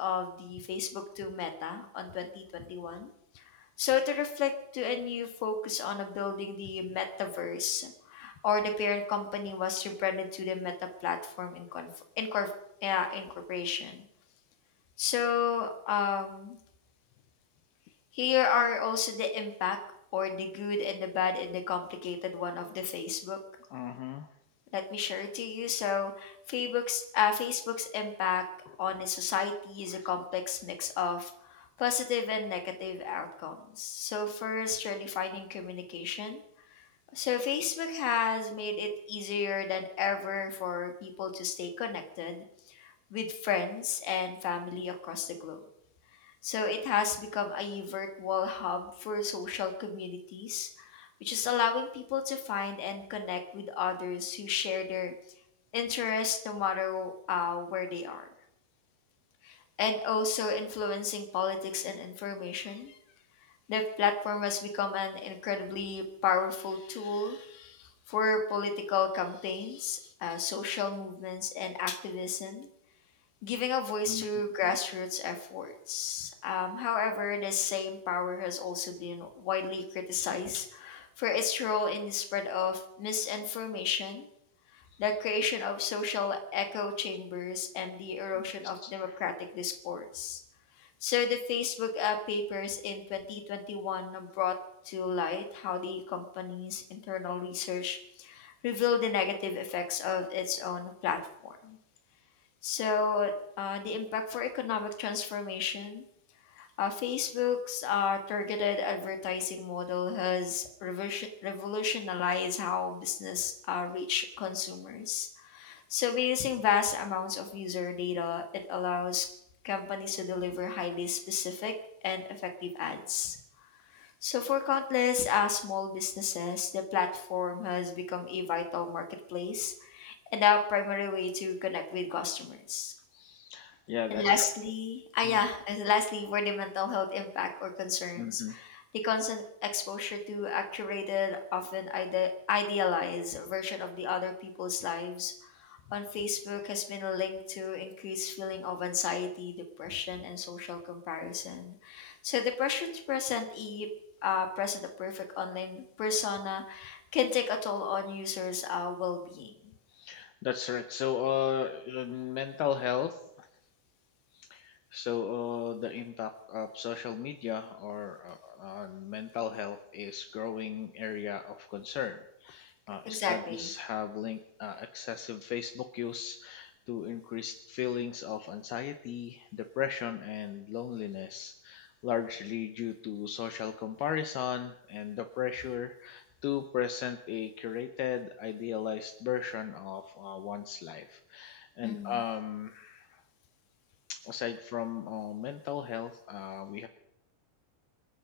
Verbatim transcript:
of the Facebook to Meta on twenty twenty-one. So to reflect to a new focus on building the metaverse, or the parent company was rebranded to the Meta Platform Incorp- Incorp- yeah, Incorporation. So um, here are also the impact or the good and the bad and the complicated one of the Facebook. Mm-hmm. Let me share it to you. So Facebook's uh, Facebook's impact on a society is a complex mix of positive and negative outcomes. So first, you're defining communication. So Facebook has made it easier than ever for people to stay connected with friends and family across the globe. So it has become a virtual hub for social communities, which is allowing people to find and connect with others who share their interests no matter uh, where they are. And also influencing politics and information. The platform has become an incredibly powerful tool for political campaigns, uh, social movements, and activism, giving a voice to grassroots efforts. Um, however, the same power has also been widely criticized for its role in the spread of misinformation, the creation of social echo chambers, and the erosion of democratic discourse. So, the Facebook uh, papers in twenty twenty-one brought to light how the company's internal research revealed the negative effects of its own platform. So, uh, the impact for economic transformation. Uh, Facebook's uh, targeted advertising model has revolution- revolutionized how business uh, reach consumers. So, by using vast amounts of user data, it allows companies to deliver highly specific and effective ads. So, for countless uh, small businesses, the platform has become a vital marketplace and a primary way to connect with customers. Yeah, And that's right. lastly, ah yeah, and lastly, for the mental health impact or concerns, Mm-hmm. the constant exposure to a curated, often ide- idealized version of the other people's lives on Facebook has been linked to increased feeling of anxiety, depression, and social comparison. So the pressure to present a uh, present a perfect online persona can take a toll on users' uh, well-being. That's right. So, uh, uh, mental health. So, uh, the impact of social media or uh, on mental health is growing area of concern. Uh, Exactly. studies have linked uh, excessive Facebook use to increased feelings of anxiety, depression, and loneliness, largely due to social comparison and the pressure to present a curated, idealized version of uh, one's life. And Mm-hmm. um, aside from uh, mental health, uh, we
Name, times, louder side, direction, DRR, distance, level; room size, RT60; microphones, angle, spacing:
voice 1, 0.0-3.1 3.4-3.5 3.8-12.5 12.8-14.0 15.0-16.6 18.1-19.8 20.1-23.4 24.7-28.4 28.8-36.4 36.7-36.8 37.1-45.6 46.2-55.1 55.7-58.3 59.4-63.0 63.7-72.7 73.4-84.3 85.0-90.4 90.8-94.5 94.9-101.8 102.6-106.1 106.5-119.3 119.7-121.7 122.0-122.3 122.6-123.4 123.9-129.0 129.3-132.9 134.1-153.9 154.2-159.7 173.1-173.7 191.8-192.2, left 7 dB, 70° left, 6 dB, 3.7 m, -32 dB
voice 2, 23.7-24.3 29.9-30.1 74.1-74.3 88.3-89.2 133.1-134.5 135.2-135.4 138.2-138.6 159.9-163.5 164.3-193.2 194.1-196.9, left 10 dB, 85° left, 9 dB, 2.2 m, -36 dB
27.5 x 10.0 x 5.2 m, 0.78 s
omnidirectional pair, 5.5 m